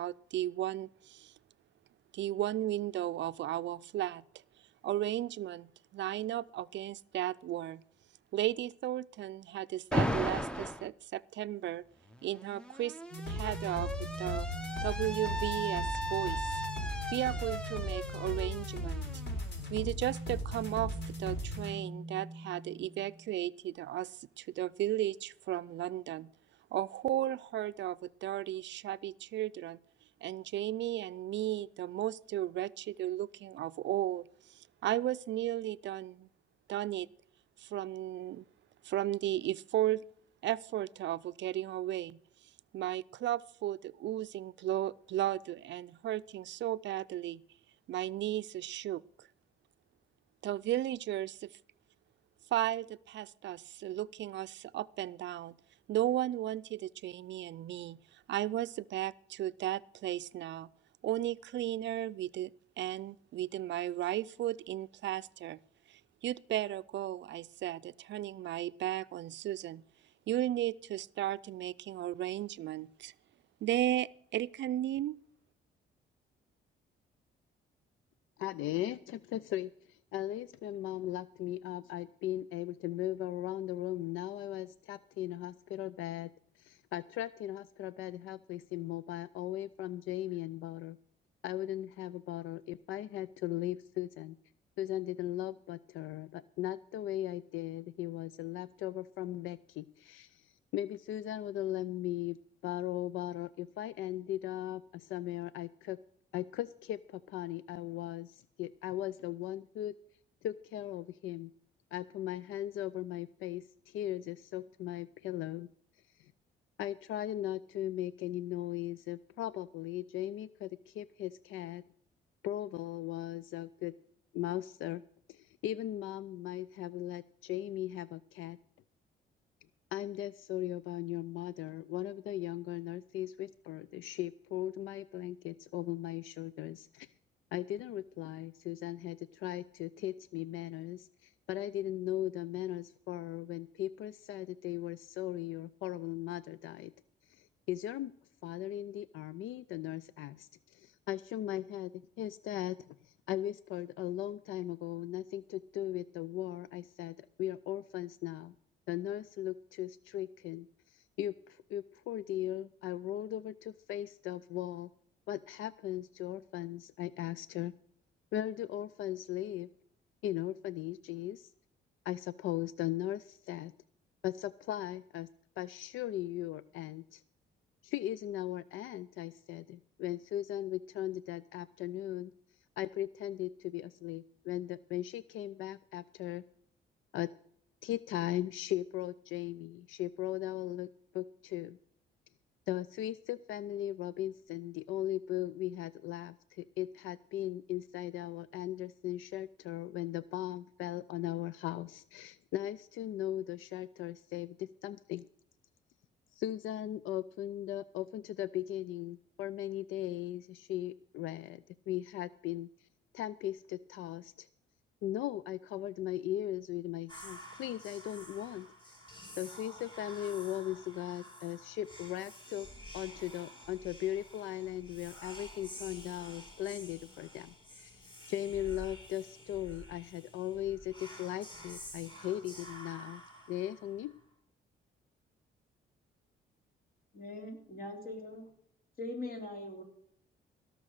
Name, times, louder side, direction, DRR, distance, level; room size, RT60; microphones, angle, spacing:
voice 1, 0.0-1.3 2.1-4.2 4.8-7.8 8.3-11.8 12.2-13.0 13.3-14.5 14.8-16.6 17.1-19.2 19.7-26.3 26.7-29.8 30.2-36.3 36.7-37.1 37.6-38.4 38.8-40.1 40.4-42.2 42.7-47.4 47.9-49.0 50.4-51.5 52.5-55.6 55.9-58.0 58.3-60.7 61.0-62.5 62.8-65.6 65.9-69.8 70.3-73.1 73.6-75.2, right 13 dB, 65° right, 16 dB, 0.5 m, -35 dB
Alarm, 9.9-10.9 12.1-19.8, equal, 5° left, 0.7 m, -37 dB
sound 1, 13.1-23.0, left 1 dB, 65° left, 3.9 m, -38 dB
voice 2, 78.4-86.3 86.6-91.0 91.4-94.4 94.8-102.4 102.6-106.0 106.3-109.9 110.4-111.5 111.9-115.7 116.2-116.3 116.8-121.8 122.4-123.9 124.3-125.0 125.3-128.6 129.9-137.1 137.5-146.9 147.3-148.1 148.4-158.6 158.9-164.9 165.3-167.8 168.3-169.7 170.2-171.5 172.1-173.7 174.2-175.3 175.6-177.2 177.8-182.3 182.8-186.4 187.1-187.3 187.8-191.8 192.7-205.2 206.3-212.7 213.1-214.5 215.0-218.9 219.4-222.7 222.9-233.2 233.5-234.2, left 13 dB, 80° left, 18 dB, 0.4 m, -38 dB
Whispering, 217.1-234.2, equal, 25° left, 5.1 m, -50 dB
voice 3, 237.1-238.5 239.0-239.8, left 2 dB, 45° left, 3 dB, 3.8 m, -41 dB
17.0 x 6.3 x 6.5 m, 0.68 s
cardioid pair, 90°, 20 cm